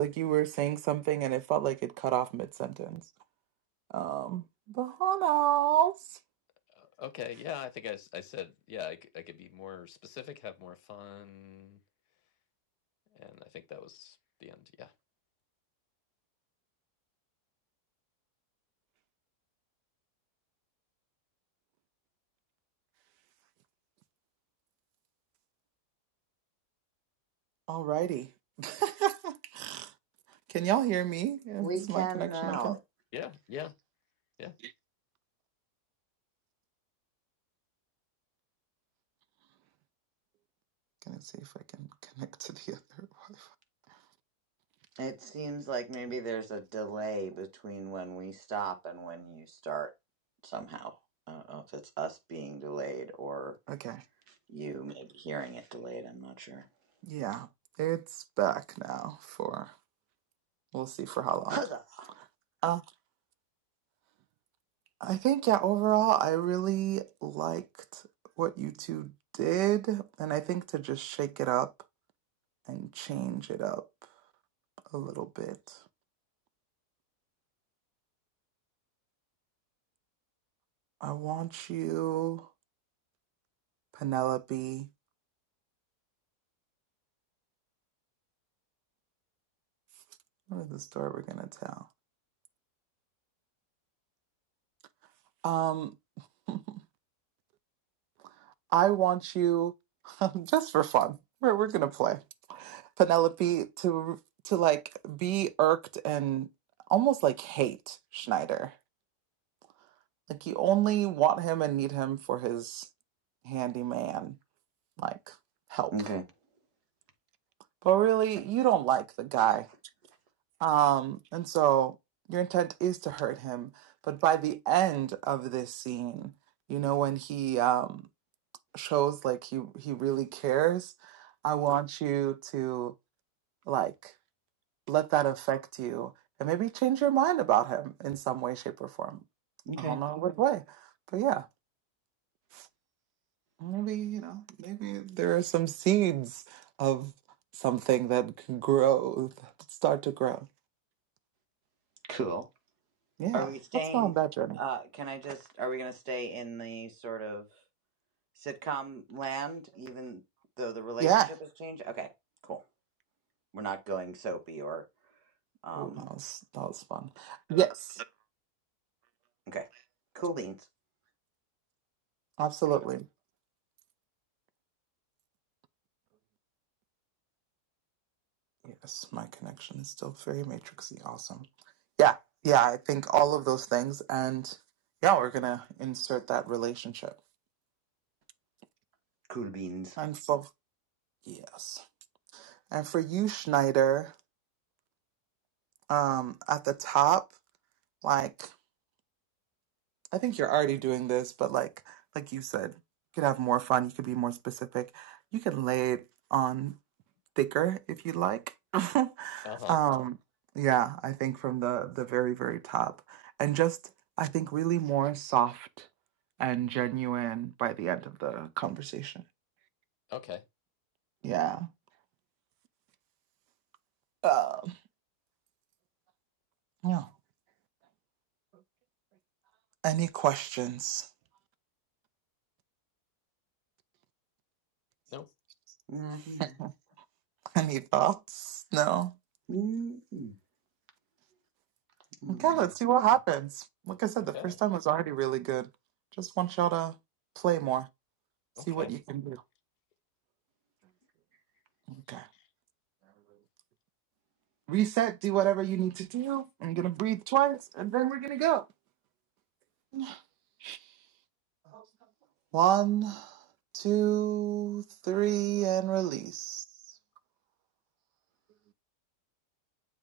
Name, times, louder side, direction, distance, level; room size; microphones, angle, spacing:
voice 1, 0.0-3.0 3.9-4.4 4.7-6.0 27.7-28.3 28.6-29.9 30.5-32.8 41.1-41.5 41.8-41.9 42.2-42.8 43.4-43.5 53.7-54.0 57.1-57.5 57.8-58.0 58.4-59.7 60.7-61.6 62.6-62.8 65.0-67.6 67.9-68.0 68.4-71.7 72.7-73.9 74.9-75.8 81.0-82.5 83.9-84.9 90.5-91.8 95.4-95.9 96.5-96.8 98.7-99.7 100.0-102.2 102.5-104.2 104.5-106.5 106.9-108.7 110.3-112.9 113.5-114.4 115.0-115.3 115.7-115.9 117.8-119.7 120.6-122.0 122.3-123.7 124.1-126.3 126.7-128.0 128.7-131.2 131.4-132.9 133.7-134.1 134.9-136.1 136.4-139.2 139.8-140.6 141.1-141.5 143.6-147.1 147.6-149.5 149.8-150.5 153.2-153.4 153.9-154.6 161.0-161.3 165.8-168.0 172.4-173.1 178.6-181.5 182.0-182.2 182.4-184.6 185.0-187.1 190.0-190.5 191.3-191.8 192.3-194.1 195.9-197.2 198.0-198.5 200.1-202.7 203.2-206.0 206.3-206.7 207.4-208.4 208.7-210.1 210.6-213.8 214.2-215.9 216.4-219.2 221.2-221.7 224.2-224.8 226.8-227.1 229.8-231.1 236.4-236.7 237.5-239.1 242.3-245.7 246.2-246.9 247.4-247.9 248.7-249.4 252.1-252.3 254.7-258.7 259.9-260.2 260.6-260.8 261.7-261.8 262.5-263.4 263.7-266.6, right 13 dB, 85° right, 1.2 m, -29 dB
voice 2, 6.8-11.8 13.1-14.9 33.1-33.7 34.4-34.5 209.4-209.8 220.1-220.4 235.1-235.3 244.2-244.6 248.6-248.9 252.3-252.4, left 10 dB, 70° left, 1.3 m, -42 dB
voice 3, 31.6-32.8 45.0-49.9 50.4-50.9 51.3-53.6 54.3-56.7 61.5-62.2 115.9-116.2 119.4-119.5 139.7-140.0 152.1-152.5 153.3-154.1 154.6-157.5 158.4-160.2 160.6-162.1 162.4-162.6 163.5-164.8 165.6-166.1 169.5-169.7 170.1-170.7 189.3-190.0 235.9-236.6 239.5-240.4 242.2-242.7, right 4 dB, 70° right, 1.6 m, -37 dB
8.9 x 3.7 x 3.5 m
omnidirectional pair, 1.8 m